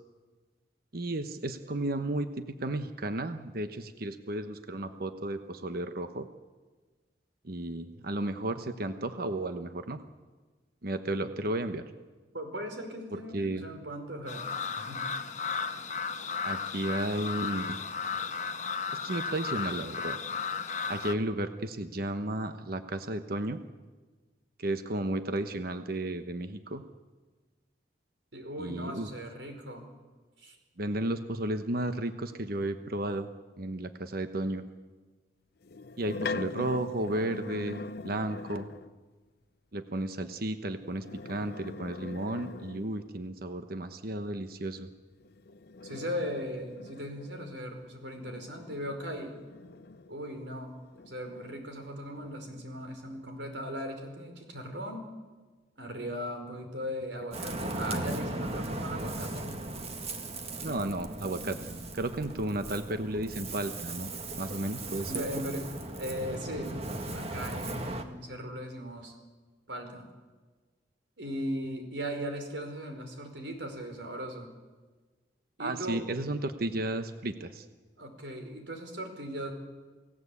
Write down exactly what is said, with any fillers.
Y es, es comida muy típica mexicana. De hecho, si quieres puedes buscar una foto de pozole rojo y a lo mejor se te antoja o a lo mejor no. Mira, te lo, te lo voy a enviar Pu- puede ser que sí también se porque me pueda antojar. aquí hay... Es que es muy tradicional, la verdad. Aquí hay un lugar que se llama la Casa de Toño, que es como muy tradicional de, de México. Sí, uy, no, Y eso se ve uff, rico. venden los pozoles más ricos que yo he probado en la Casa de Toño. Y hay pozole rojo, verde, blanco. Le pones salsita, le pones picante, le pones limón y uy, tiene un sabor demasiado delicioso. Sí se ve, si te soy sincero, se ve súper interesante. Y veo que hay, uy, no, se ve muy rico esa foto que mandaste encima, está muy completa. A la derecha tiene chicharrón, arriba un poquito de aguacate. Ah, ya que se me olvidó tomar aguacate. No, no, aguacate. Creo que en tu natal Perú le dicen palta, ¿no? Más o menos puede ser. Pero, pero, eh, sí, acá en Cerro le decimos palta. Y, y ahí a la izquierda se ven las tortillitas, se ve sabroso. Y Ah, sí, tú, esas son tortillas fritas. ok, y tú esas tortillas.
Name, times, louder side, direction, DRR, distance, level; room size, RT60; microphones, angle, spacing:
voice 1, 0.9-6.3 7.4-10.0 10.8-11.9 13.1-13.6 16.4-17.8 19.0-20.2 20.9-23.6 24.6-26.8 28.6-29.1 30.8-33.3 33.6-34.6 36.0-38.7 39.7-44.9 60.6-61.6 61.9-65.2 75.6-77.6, right 1 dB, 60° right, 9 dB, 1.1 m, -33 dB
voice 2, 12.3-14.5 14.7-15.1 28.3-29.8 30.4-30.5 45.8-49.3 50.1-50.7 51.1-55.1 55.8-59.5 65.1-66.8 67.1-69.1 69.7-70.1 71.2-74.5 75.6-76.1 78.0-79.5, equal, 85° right, 5 dB, 4.9 m, -38 dB
sound 1, 14.3-21.1, left 5 dB, 45° left, 1.2 m, -34 dB
sound 2, 35.6-39.0 40.9-43.2 45.2-50.4 50.9-52.7, left 4 dB, 60° left, 0.7 m, -42 dB
Ocean, 57.3-68.0, right 2 dB, 35° right, 2.0 m, -37 dB
29.0 x 17.5 x 8.5 m, 1.4 s
head